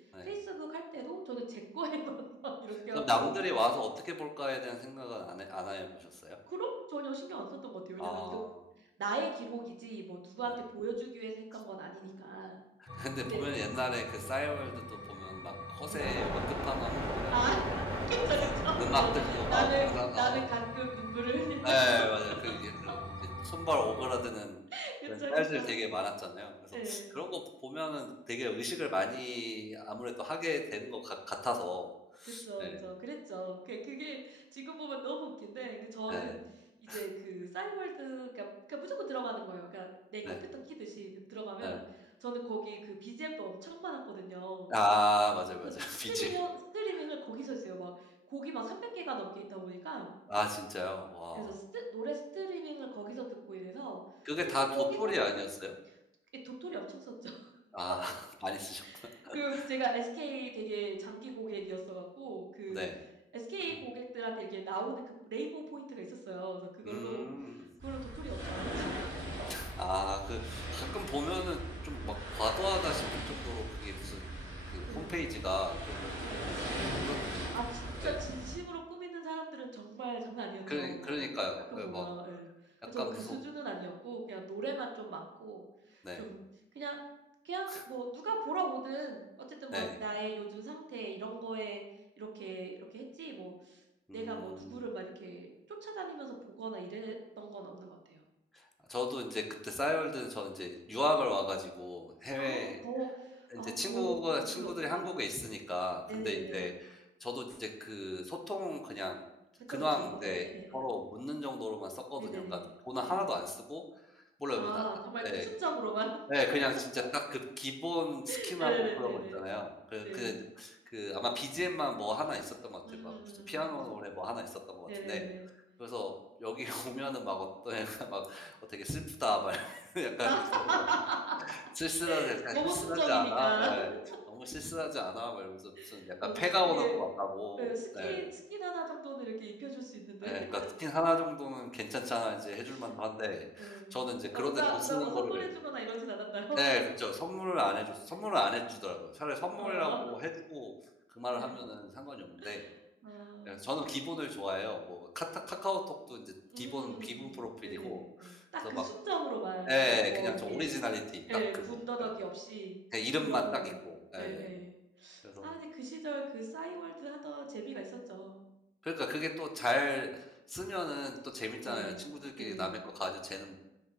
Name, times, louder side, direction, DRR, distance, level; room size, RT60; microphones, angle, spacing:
voice 1, 0.2-2.0 2.4-3.3 6.5-8.4 9.0-12.6 13.2-13.4 15.9-16.2 17.3-19.9 20.2-21.7 24.7-25.7 26.7-27.1 32.3-36.4 36.8-40.4 40.7-44.7 46.1-50.1 51.3-54.0 54.7-55.4 56.4-57.5 58.8-62.8 63.3-69.0 74.9-75.2 76.2-76.7 77.4-81.3 81.7-82.5 82.9-85.6 85.9-86.4 86.7-87.0 87.4-91.8 92.2-93.8 94.1-95.5 95.8-98.2 102.4-104.2 104.5-105.2 106.1-106.8 109.7-110.8 112.2-112.7 113.1-113.3 114.6-116.1 118.3-119.5 120.0-120.3 122.8-123.8 124.9-125.5 130.2-131.4 132.1-133.7 135.8-136.4 136.7-137.0 137.6-140.3 142.6-142.9 143.6-144.0 144.3-146.6 149.6-150.0 151.3-151.6 152.4-152.7 153.0-153.6 156.5-160.6 161.3-162.8 163.2-163.8 164.2-168.4 171.6-172.1 172.4-172.8, right 3 dB, 70° right, 3 dB, 0.5 m, -38 dB
voice 2, 2.9-6.4 8.0-8.5 12.8-17.5 18.0-18.1 18.8-19.7 20.0-20.5 21.6-23.0 23.4-24.6 25.1-32.8 36.1-36.4 36.9-37.0 40.2-40.4 41.6-41.8 44.7-46.3 50.3-51.5 54.2-54.7 55.0-55.7 57.7-58.2 58.4-58.8 59.2-59.7 62.7-63.0 66.8-67.7 69.5-74.2 74.7-76.4 77.0-77.4 78.0-78.1 80.7-82.1 83.0-83.4 86.0-86.2 87.7-87.8 89.7-90.0 94.1-94.8 98.5-102.8 103.5-109.2 109.7-112.6 112.8-113.8 114.1-114.8 115.2-115.5 116.3-123.1 123.5-125.3 125.8-126.1 126.4-130.7 131.4-132.5 132.9-133.9 134.3-138.2 140.2-144.6 144.9-145.5 146.6-150.7 151.1-152.7 153.4-158.8 159.7-161.2 162.0-162.1 162.9-164.5 165.2-165.5 168.8-173.6, left 1 dB, ahead, 2 dB, 0.3 m, -36 dB
sound 1, 12.9-24.3, equal, 30° right, 0.9 m, -38 dB
sound 2, 67.8-78.5, right 1 dB, 85° right, 1.3 m, -39 dB
3.1 x 2.1 x 2.3 m, 0.89 s
cardioid pair, 60°, 20 cm